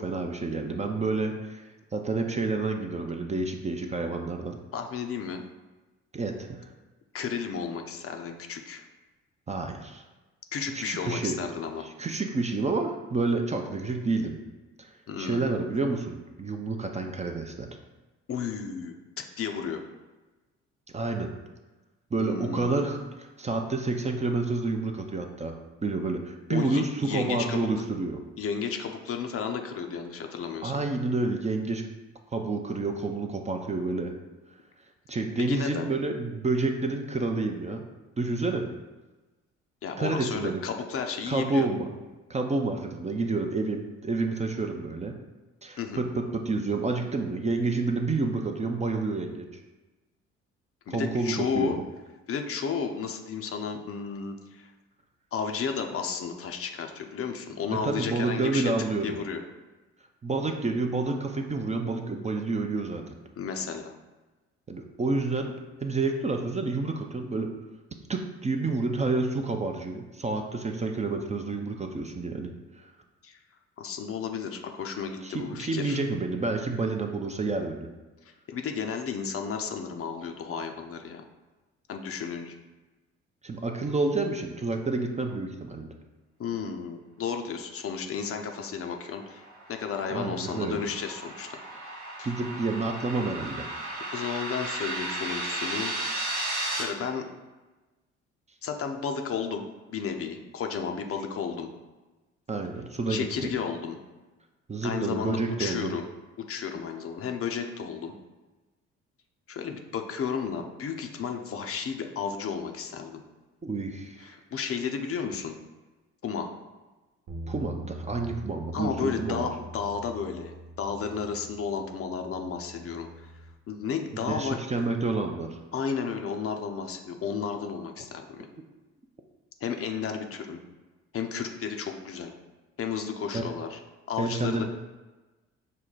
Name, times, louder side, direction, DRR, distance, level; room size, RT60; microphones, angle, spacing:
voice 1, 0.0-4.6 6.1-6.7 9.5-10.0 10.7-11.4 11.8-14.4 14.8-14.9 15.2-17.7 20.9-21.3 22.1-25.6 25.8-28.2 30.6-31.8 32.3-34.1 35.1-37.8 38.2-38.7 40.0-40.6 41.3-41.9 42.3-45.1 45.6-49.5 50.9-51.8 57.7-59.2 60.2-63.1 64.7-65.5 65.8-67.5 68.1-72.9 75.2-77.9 83.4-85.9 90.1-90.8 92.2-94.1 102.5-103.5 104.7-105.9 113.6-114.4 117.5-119.5 124.2-125.6 133.3-133.4 134.2-134.6, right 3 dB, 20° right, 4 dB, 0.5 m, -29 dB
voice 2, 4.7-5.4 7.1-8.8 10.5-11.8 15.1-15.5 18.3-18.9 19.4-19.8 22.2-22.9 26.5-27.7 28.4-30.7 35.5-35.9 39.8-41.7 45.8-46.1 50.9-51.8 52.3-54.7 55.3-58.7 59.0-59.4 63.4-63.9 73.2-73.4 73.8-76.0 78.5-81.2 81.9-82.6 86.4-91.6 92.2-92.3 94.1-95.9 96.4-97.2 98.6-101.7 103.1-104.0 104.8-106.1 106.5-108.1 109.5-113.2 114.2-115.5 116.2-116.5 118.7-123.3 123.7-124.6 125.7-128.5 129.6-130.6 131.1-132.3 132.8-133.8 134.1-134.6, left 6 dB, 45° left, 4 dB, 0.6 m, -33 dB
sound 1, 89.1-96.8, right 2 dB, 90° right, 0.9 m, -35 dB
sound 2, 117.3-123.5, right 1 dB, 50° right, 0.9 m, -43 dB
5.4 x 2.2 x 3.9 m, 1.2 s
hypercardioid pair, 55°, 32 cm